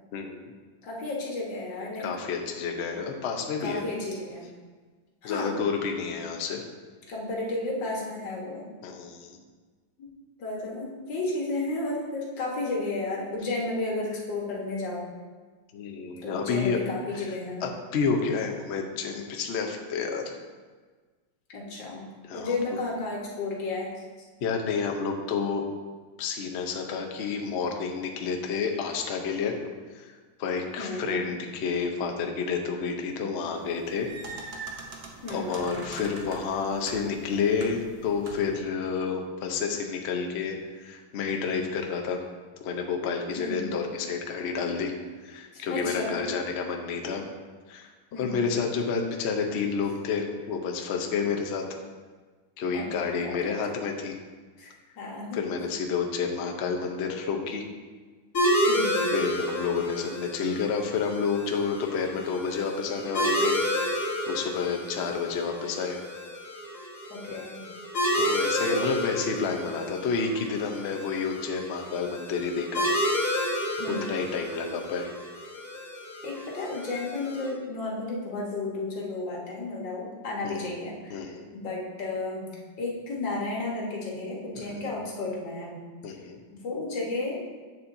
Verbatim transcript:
हुँ, हुँ। काफ़ी अच्छी जगह है और पास में भी है। ज़्यादा दूर भी नहीं है यहाँ से। हुँ। यही चीज़ें हैं और फिर काफ़ी जगह है यार, उज्जैन में भी अगर एक्सप्लोर करने जाओ, तो हुँ, उज्जैन में अभी भी काफ़ी जगह है। अभी होके आया हूँ मैं उज्जैन पिछले हफ्ते यार। हाँ, उज्जैन में बहुत कहाँ-कहाँ एक्सप्लोर किया है? यार नहीं हम लोग तो सीन ऐसा था कि मॉर्निंग निकले थे आस्था के लिए, पर एक हुँ, फ्रेंड के फादर की डेथ हो गई थी तो वहाँ गए थे। हुँ, और फिर वहां से निकले तो फिर अ, बस से निकल के मैं ही ड्राइव कर रहा था, तो मैंने भोपाल की जगह हुँ। इंदौर की साइड गाड़ी डाल दी क्योंकि मेरा अच्छा। घर जाने का मन नहीं था। और मेरे हुँ, साथ जो बात बेचारे तीन लोग थे वो बस फंस गए मेरे साथ क्योंकि गॉट इट, गाड़ी गॉट मेरे इट। हाथ में थी। हाँ। फिर मैंने सीधे उज्जैन महाकाल मंदिर रोकी। हुँ, फिर हम लोगों ने सबने चिल करा, फिर हम लोग जो दोपहर में दो बजे वापस आने वाले थे वो सुबह चार बजे वापस आए। ओके। तो ऐसा ही मतलब वैसे ही प्लान बना था, तो एक ही दिन हमने वही उज्जैन महाकाल मंदिर ही देखा, उतना ही हुँ। टाइम लगा पर। एक पता है उज्जैन में मतलब नॉर्मली बहुत दूर-दूर से लोग आते हैं, नो डाउट आना भी हम्म, चाहिए। हम्म, बट एक नारायणा करके जगह है, उज्जैन के आउटस्कर्ट में है। हम्म, वो जगह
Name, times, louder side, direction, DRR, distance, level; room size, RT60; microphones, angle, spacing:
voice 1, 0.1-0.5 2.0-3.8 5.2-6.6 8.8-9.4 15.7-16.8 17.1-17.3 17.6-20.3 22.2-22.5 24.4-25.6 26.2-34.1 34.7-34.9 35.3-42.2 42.6-44.9 45.2-47.2 47.7-51.6 52.6-54.2 55.3-57.6 59.1-63.6 63.9-66.0 68.1-72.9 74.1-75.1 80.4-80.6 81.1-81.4 84.5-84.9 86.0-86.4, left 5 dB, 90° left, 2 dB, 0.5 m, -30 dB
voice 2, 0.8-2.1 3.6-4.5 5.2-5.6 7.1-8.7 10.0-10.1 10.4-15.1 16.2-17.6 21.5-24.0 30.8-31.3 35.2-35.6 43.4-43.8 45.5-46.2 48.1-48.5 52.7-53.6 54.6-55.4 58.7-59.1 67.1-67.6 68.6-68.9 73.8-74.2 76.2-82.5 82.8-85.8 86.5-87.4, left 2 dB, 65° left, -3 dB, 2.0 m, -33 dB
sound 1, 33.6-38.6, right 3 dB, 70° right, 0.5 m, -43 dB
sound 2, 58.3-77.5, equal, 45° left, 1.8 m, -30 dB
8.0 x 7.0 x 2.6 m, 1.4 s
omnidirectional pair, 2.2 m